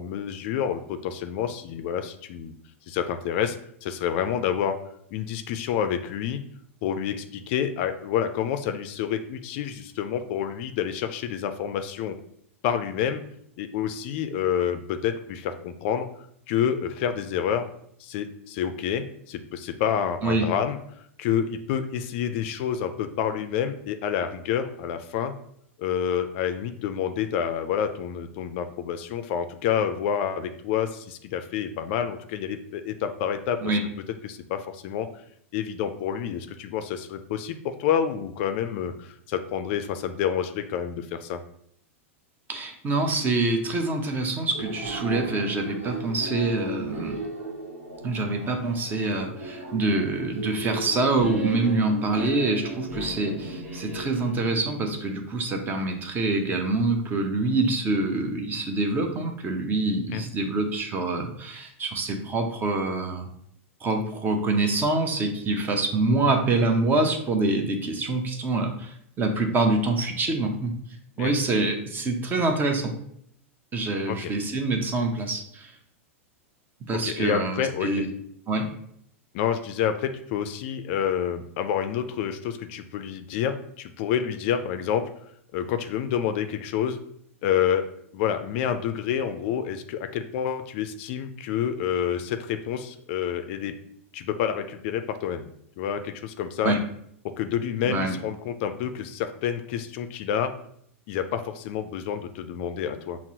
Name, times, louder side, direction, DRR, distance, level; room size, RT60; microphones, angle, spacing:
voice 1, 0.0-2.5 2.9-4.8 5.1-6.4 6.8-12.2 12.6-13.2 13.6-16.1 16.5-17.7 18.0-20.8 21.2-25.3 25.8-33.6 34.2-35.1 35.5-41.4 60.1-60.2 71.2-71.3 74.1-74.3 76.9-78.1 79.3-85.1 85.5-87.0 87.4-87.9 88.1-93.8 94.1-95.5 95.8-96.8 97.2-100.5 101.1-103.2, left 8 dB, 55° left, 9 dB, 0.4 m, -28 dB
voice 2, 42.5-47.2 48.0-63.3 63.8-70.7 71.2-72.9 73.7-75.7 76.9-78.1 78.5-78.7 96.6-96.8 97.8-98.2, right 2 dB, 25° right, 4 dB, 0.6 m, -25 dB
sound 1, 44.5-55.1, right 2 dB, 85° right, 0.9 m, -36 dB
5.8 x 2.0 x 2.8 m, 0.69 s
hypercardioid pair, 115°, 7 cm